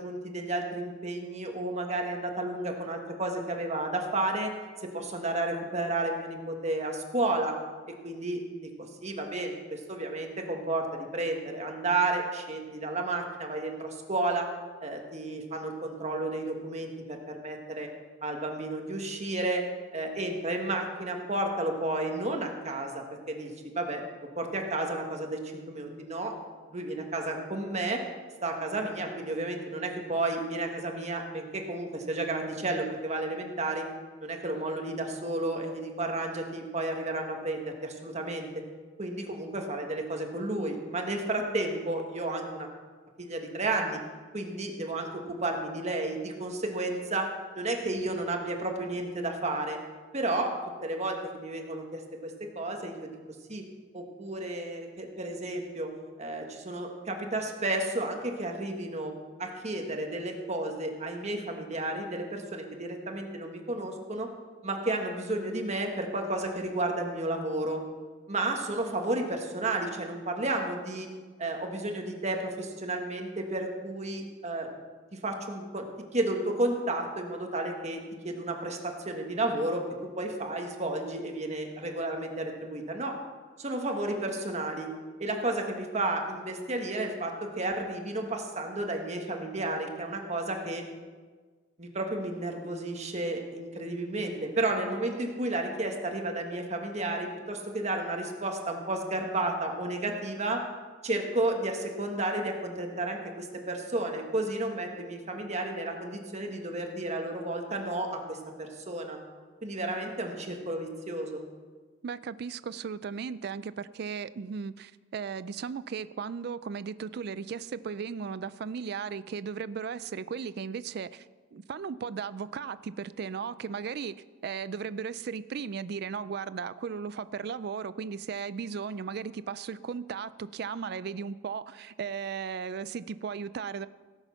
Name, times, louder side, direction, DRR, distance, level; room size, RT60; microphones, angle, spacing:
voice 1, 0.0-4.5 4.8-7.6 7.9-8.7 9.0-14.5 14.8-17.9 18.2-19.7 19.9-24.0 24.4-26.3 26.7-28.0 28.4-33.9 34.2-38.5 39.0-42.7 43.2-44.0 44.3-47.3 47.6-49.8 50.1-50.5 50.8-53.1 53.5-53.6 53.9-55.9 56.2-59.1 59.4-64.3 64.6-67.8 68.3-71.1 71.4-74.7 75.1-75.9 76.1-83.2 83.6-84.9 85.2-90.8 91.8-100.6 101.0-109.2 109.6-111.4, right 2 dB, 35° right, 3 dB, 1.5 m, -32 dB
voice 2, 112.0-121.3 121.5-124.2 124.4-133.9, right 6 dB, 60° right, 16 dB, 0.4 m, -36 dB
17.5 x 7.1 x 5.7 m, 1.4 s
head